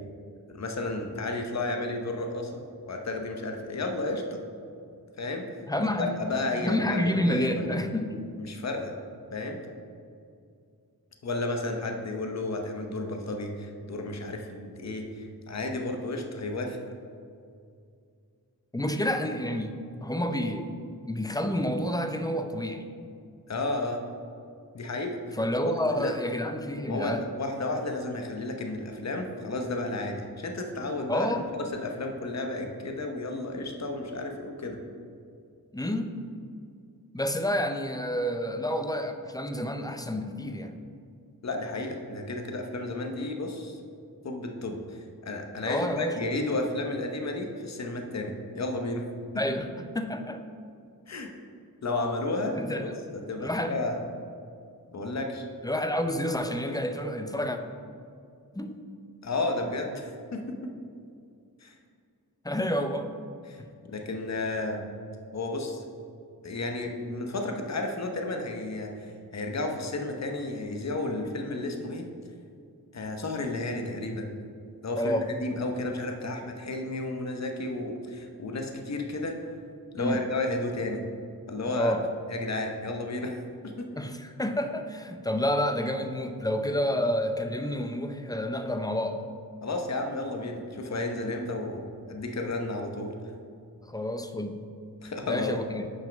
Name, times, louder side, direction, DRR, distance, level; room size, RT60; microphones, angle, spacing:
voice 1, 0.5-2.5 2.9-4.4 5.2-5.5 6.2-7.8 8.4-8.9 9.3-9.6 11.2-16.8 23.5-24.0 24.7-25.4 25.9-26.2 26.8-34.8 41.4-43.8 44.2-49.1 51.1-51.3 51.8-54.0 54.9-55.4 59.2-60.4 61.6-61.7 63.5-64.8 65.3-65.8 66.4-72.1 72.9-74.3 74.8-79.4 79.9-81.0 81.5-81.9 82.3-83.9 89.6-93.1 95.0-95.6, left 2 dB, 45° left, 3 dB, 0.8 m, -32 dB
voice 2, 5.7-6.2 6.6-8.2 18.7-19.8 20.0-20.7 21.1-22.9 25.4-27.3 31.1-31.5 35.7-36.2 37.1-40.7 45.7-46.2 49.4-50.4 52.5-52.9 53.4-53.8 55.6-57.6 58.5-58.8 62.4-63.1 63.6-63.7 74.9-75.3 80.0-80.2 81.8-82.0 84.0-89.2 93.8-94.6 95.3-95.8, left 1 dB, 10° left, 7 dB, 0.5 m, -29 dB
6.1 x 5.5 x 5.1 m, 2.4 s
wide cardioid pair, 80°, 37 cm